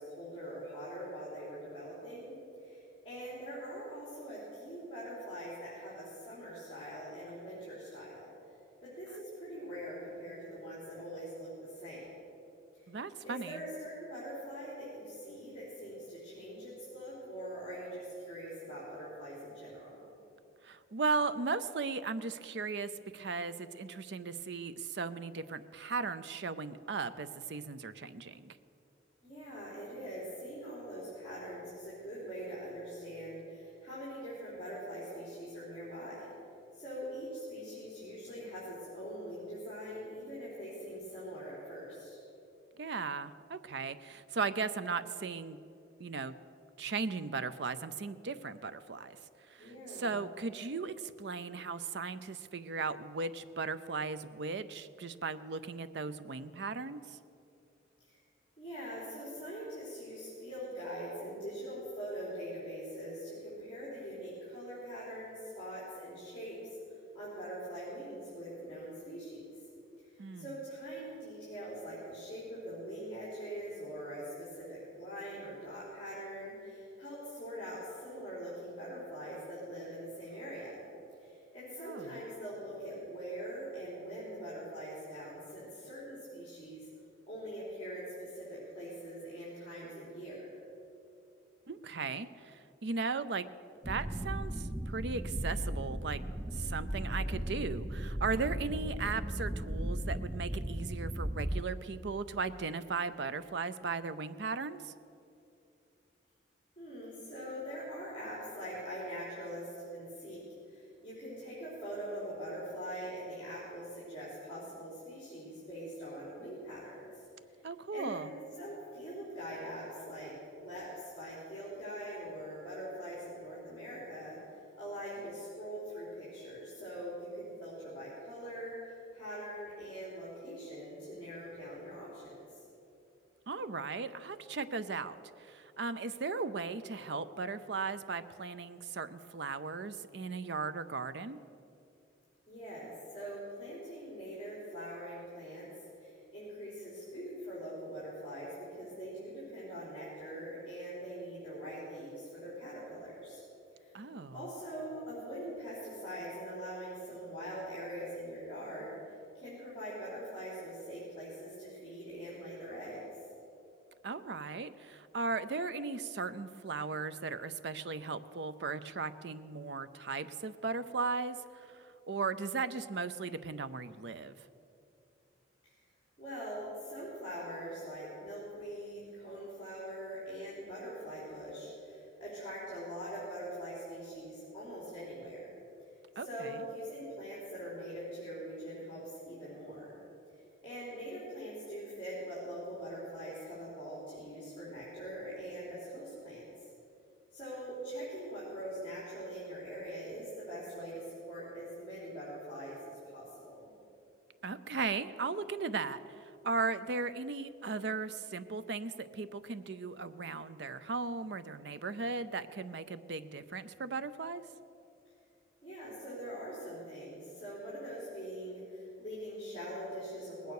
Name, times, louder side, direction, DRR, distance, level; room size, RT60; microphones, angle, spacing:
voice 1, 0.0-2.4 2.6-8.3 8.8-12.1 12.7-12.9 13.2-20.0 29.2-36.3 36.7-42.2 49.6-50.2 58.0-58.2 58.6-69.4 70.0-80.8 81.2-86.9 87.3-90.5 97.0-97.4 106.8-117.0 117.5-117.6 117.9-132.3 142.5-145.7 146.0-153.4 153.7-153.9 154.3-163.0 175.6-175.7 176.2-185.5 186.1-190.0 190.3-196.4 197.3-203.7 215.6-220.5, equal, 30° left, -8 dB, 4.1 m, -43 dB
voice 2, 12.9-13.6 20.6-28.6 42.8-45.6 46.0-46.4 46.8-49.2 49.5-57.2 70.2-70.5 81.8-82.2 91.7-93.5 93.9-96.2 96.5-104.9 117.6-118.3 133.5-141.4 153.9-154.4 164.0-174.3 186.2-186.7 204.4-214.4, right 4 dB, 65° right, 13 dB, 0.5 m, -37 dB
sound 1, 93.8-101.6, equal, 10° right, 0.4 m, -36 dB
19.5 x 9.3 x 6.6 m, 2.7 s
head